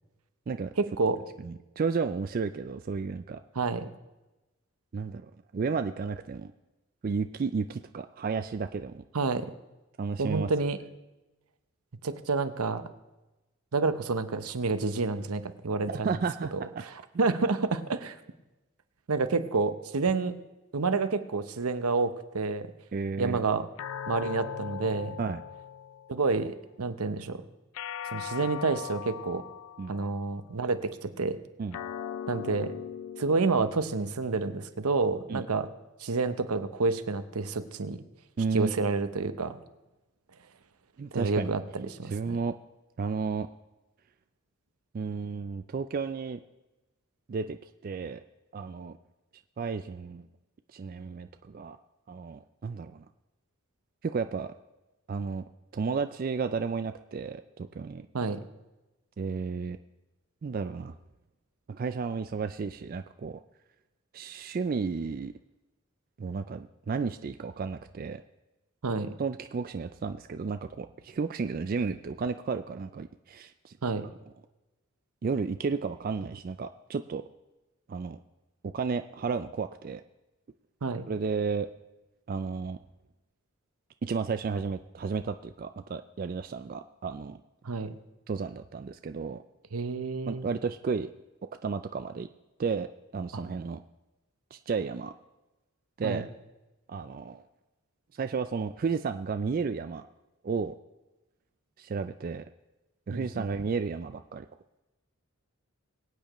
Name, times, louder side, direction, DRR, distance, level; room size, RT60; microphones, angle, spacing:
voice 1, 0.8-1.2 3.5-3.9 9.1-9.5 10.2-10.8 12.0-12.9 13.7-16.2 16.5-18.2 19.1-20.4 20.7-22.7 23.2-23.7 24.1-25.2 26.1-27.4 28.1-29.4 29.9-31.4 32.3-32.8 33.2-35.7 36.0-38.0 38.5-39.6 41.1-42.4 58.1-58.4 68.8-69.1 73.8-74.1 80.8-81.1 87.6-88.0 89.7-90.5 93.3-93.4 96.0-96.2 103.1-103.5, right 3 dB, 85° right, 11 dB, 0.8 m, -29 dB
voice 2, 1.4-3.4 4.9-6.5 7.0-9.0 10.0-10.5 15.9-16.5 22.9-23.4 25.2-25.4 29.8-29.9 31.6-31.8 35.3-35.4 38.4-38.9 41.0-41.5 42.1-42.5 43.0-43.5 44.9-46.4 47.3-47.6 47.8-48.2 48.5-49.0 49.6-50.3 50.7-51.8 52.1-53.0 54.0-54.5 55.1-55.4 55.7-58.1 59.2-59.8 60.4-61.0 61.7-63.4 64.1-65.3 66.2-68.2 69.1-73.7 75.2-77.2 77.9-78.2 78.7-80.0 81.1-81.7 82.3-82.8 84.0-87.4 88.3-89.4 90.3-91.1 91.6-92.3 92.6-93.8 94.5-95.1 96.0-96.3 96.9-97.4 98.1-100.0 100.4-100.7 101.8-102.5 103.1-104.5, right 5 dB, 40° right, 10 dB, 0.3 m, -32 dB
sound 1, 23.8-26.4 27.7-30.3 31.7-34.3, left 8 dB, 70° left, 0.3 m, -39 dB
22.0 x 8.9 x 3.1 m, 1.0 s
head